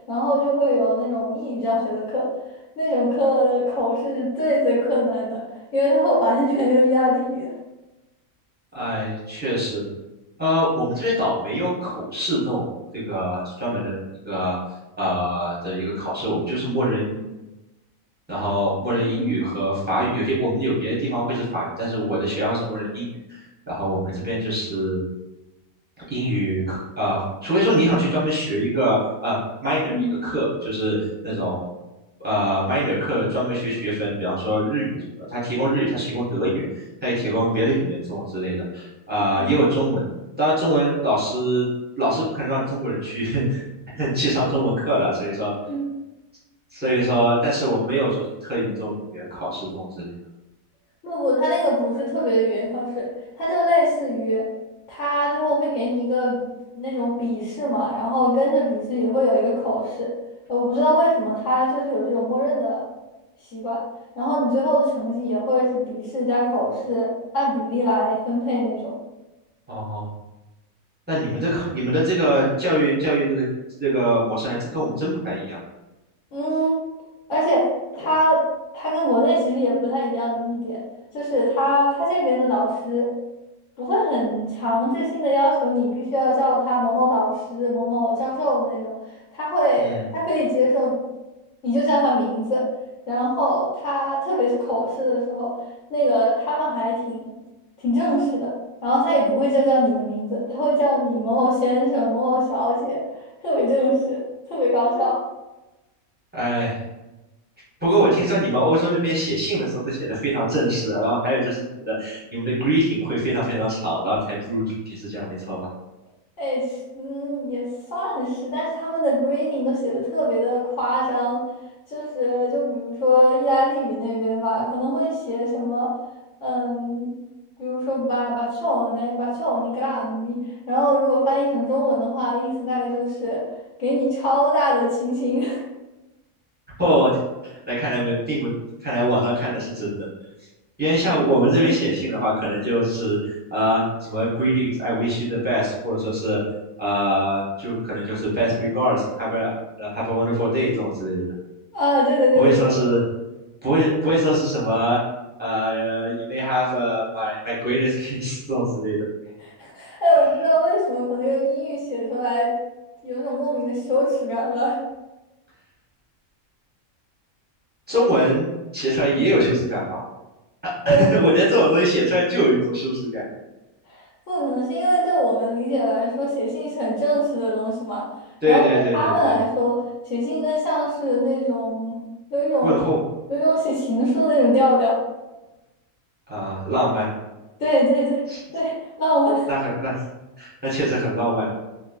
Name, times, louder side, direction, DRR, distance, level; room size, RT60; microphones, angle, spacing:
voice 1, 0.1-2.3 2.8-5.4 5.7-7.5 19.0-19.4 29.9-30.1 39.2-39.5 45.7-45.8 51.0-53.0 53.4-54.4 54.9-56.5 56.7-60.1 60.5-62.8 63.5-63.8 64.2-68.9 76.3-76.8 77.3-78.5 78.7-80.8 81.1-83.1 83.8-88.9 89.3-91.0 91.6-92.7 93.1-95.5 95.9-97.3 97.8-98.5 98.8-103.0 103.4-104.2 104.5-105.2 116.4-121.4 121.9-125.9 126.4-127.1 127.6-130.4 130.7-133.4 133.8-135.6 141.5-141.7 151.7-152.6 159.4-162.5 163.0-164.8 170.9-171.0 173.9-174.0 174.3-178.1 178.5-179.8 180.1-182.0 182.3-182.7 183.3-185.0 187.6-188.2 188.5-188.7 189.0-189.5, equal, 65° left, -7 dB, 1.1 m, -22 dB
voice 2, 8.7-9.8 10.4-12.7 12.9-14.0 14.2-14.6 15.0-17.2 18.3-23.4 23.7-25.0 26.1-31.0 31.2-31.6 32.2-34.9 35.1-36.6 37.0-40.0 40.4-41.7 42.0-43.6 43.9-45.5 46.7-50.1 69.7-70.1 71.1-73.4 73.8-75.6 89.8-90.0 106.3-106.8 107.8-115.7 136.8-137.2 137.4-138.5 138.8-140.0 140.8-146.4 146.8-149.5 149.8-151.2 152.4-153.0 153.6-155.0 155.4-159.0 167.9-168.5 168.7-170.0 170.6-173.2 178.4-179.3 182.6-183.0 186.3-187.1 188.3-188.4 189.5-189.9 190.4-191.5, right 1 dB, 10° right, -9 dB, 0.7 m, -23 dB
3.2 x 2.1 x 2.2 m, 1.0 s
omnidirectional pair, 1.5 m